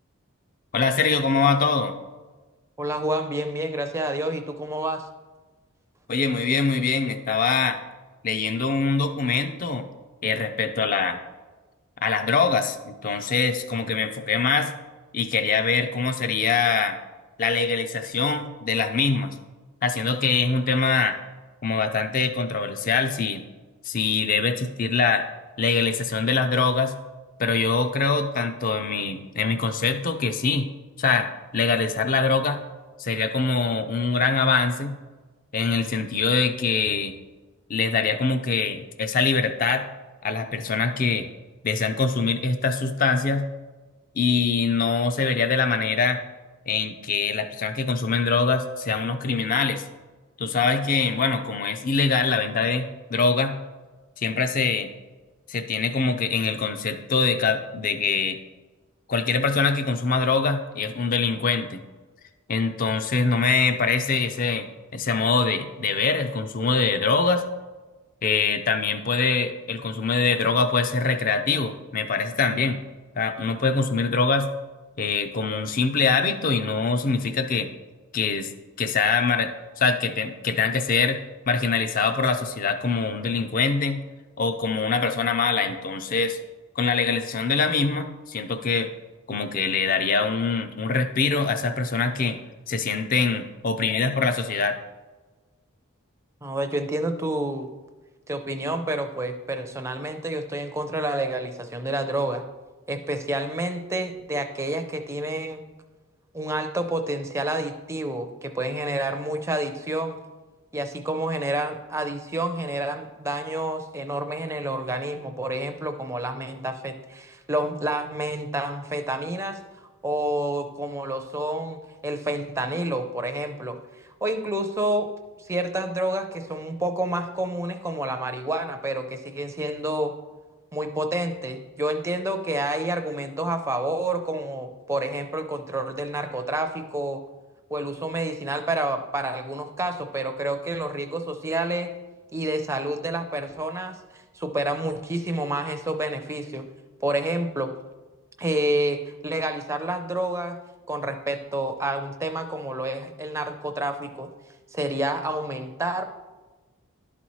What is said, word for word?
Hola Sergio, ¿cómo va todo? Hola Juan, bien, bien, gracias a Dios. ¿Y tú cómo vas? Oye, muy bien, muy bien. Estaba leyendo un documento eh, respecto a la, a las drogas. Entonces, como que me enfoqué más y quería ver cómo sería la legalización de las mismas, haciendo que es un tema como bastante controversial si, si debe existir la legalización de las drogas, pero yo creo tanto en mi, en mi concepto que sí. O sea, legalizar la droga sería como un gran avance en el sentido de que les daría como que esa libertad a las personas que desean consumir estas sustancias y no se vería de la manera en que las personas que consumen drogas sean unos criminales. Tú sabes que, bueno, como es ilegal la venta de droga, siempre se, se tiene como que en el concepto de, ca- de que cualquier persona que consuma droga es un delincuente. Entonces no me parece ese, ese modo de, de ver el consumo de drogas. Eh, también puede, el consumo de droga puede ser recreativo, me parece también. O sea, uno puede consumir drogas eh, como un simple hábito y no significa que, que, es- que sea, mar- o sea, que, te- que tenga que ser marginalizado por la sociedad como un delincuente o como una persona mala. Entonces, con la legalización de la misma, siento que como que le daría un, un respiro a esas personas que se sienten oprimidas por la sociedad. No, yo entiendo tu, tu opinión, pero pues personalmente yo estoy en contra de la legalización de las drogas, especialmente de aquellas que tienen un alto potencial adictivo, que pueden generar mucha adicción y así como generan adicción, generan daños enormes en el organismo, por ejemplo, como las metafet- los- las metanfetaminas o como lo son el fentanilo, por ejemplo, o incluso ciertas drogas que son un poco más comunes como la marihuana, pero que siguen siendo muy potentes. Yo entiendo que hay argumentos a favor, como por ejemplo el control del narcotráfico o el uso medicinal para, para algunos casos, pero creo que los riesgos sociales y de salud de las personas superan muchísimo más esos beneficios. Por ejemplo, eh, legalizar las drogas con respecto a un tema como lo es el narcotráfico sería aumentar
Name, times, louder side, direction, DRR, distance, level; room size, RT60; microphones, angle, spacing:
voice 1, 0.7-1.9 6.1-7.8 8.2-9.9 10.2-11.2 12.0-14.7 15.1-17.0 17.4-19.4 19.8-21.2 21.6-23.4 23.8-25.3 25.6-26.9 27.4-30.7 31.0-32.6 33.0-35.0 35.5-37.1 37.7-39.9 40.2-41.3 41.6-43.5 44.2-46.2 46.7-49.8 50.4-53.5 54.2-54.9 55.5-58.4 59.1-61.8 62.5-67.4 68.2-72.8 73.2-74.5 75.0-77.7 78.1-78.5 78.8-81.2 81.5-84.0 84.4-86.4 86.8-88.9 89.3-92.4 92.7-94.8, left 4 dB, 40° left, 8 dB, 0.4 m, -23 dB
voice 2, 2.8-5.1 96.4-97.7 98.3-102.4 102.9-105.6 106.3-110.2 110.7-119.6 120.0-125.1 125.4-130.1 130.7-137.2 137.7-141.9 142.3-146.7 147.0-147.7 148.4-150.6 150.9-154.3 154.7-156.0, right 1 dB, 15° right, 6 dB, 0.5 m, -29 dB
11.5 x 4.2 x 3.0 m, 1.3 s
head